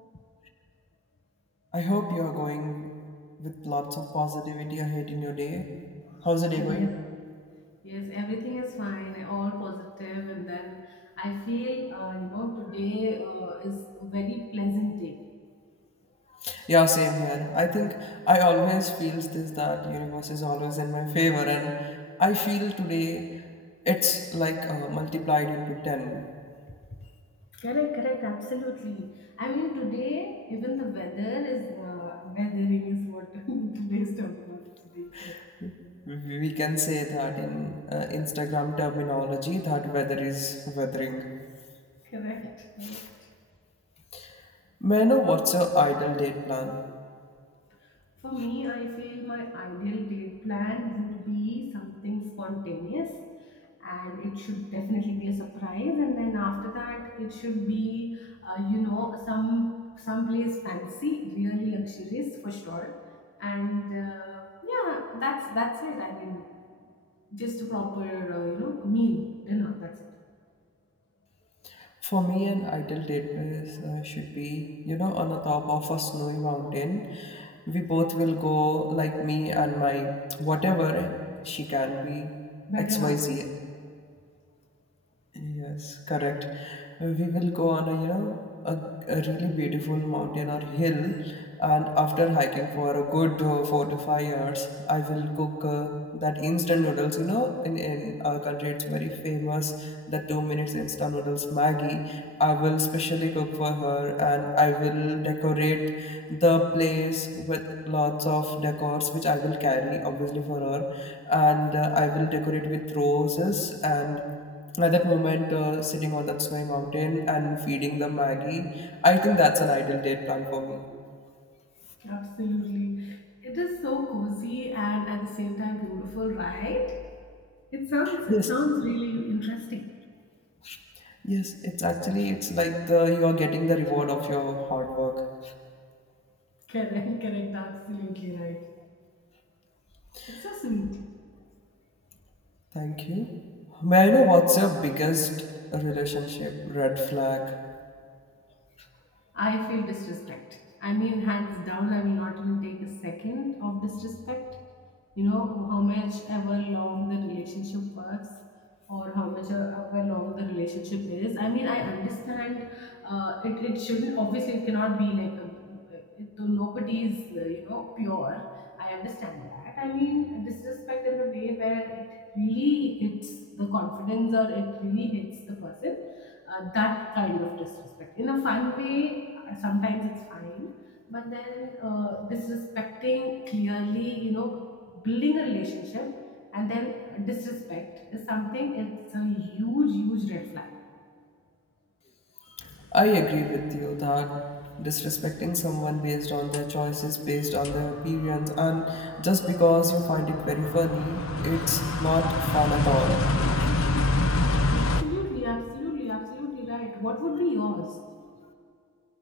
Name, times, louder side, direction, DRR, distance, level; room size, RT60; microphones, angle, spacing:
voice 1, 1.7-2.9 3.4-5.7 6.0-6.9 16.4-23.2 23.9-26.2 35.1-35.7 36.1-41.3 42.8-43.1 44.1-44.3 44.8-46.8 71.8-80.1 80.4-81.1 81.4-82.3 82.8-83.5 85.3-88.4 88.6-114.2 114.8-120.9 128.3-128.5 130.6-130.8 131.0-135.5 140.1-140.5 142.7-143.3 143.7-145.3 145.7-147.6 192.6-194.3 194.8-203.2 203.6-203.7, left 2 dB, 30° left, 4 dB, 2.8 m, -26 dB
voice 2, 6.6-7.0 7.8-15.2 27.6-35.4 42.1-43.0 48.2-53.2 53.8-63.0 63.4-66.5 67.3-69.9 82.7-83.3 122.0-127.0 127.7-129.9 136.7-138.6 140.3-141.1 149.3-154.5 155.2-158.3 158.9-168.5 168.8-172.1 172.3-176.1 176.5-180.8 181.1-184.7 185.0-186.2 186.5-190.7 204.7-208.0, left 2 dB, 55° left, 3 dB, 1.6 m, -30 dB
sound 1, 193.8-193.9 196.5-196.6 197.3-197.4 197.6-205.0, left 2 dB, 75° left, 1.4 m, -27 dB
29.5 x 27.5 x 6.5 m, 2.2 s
head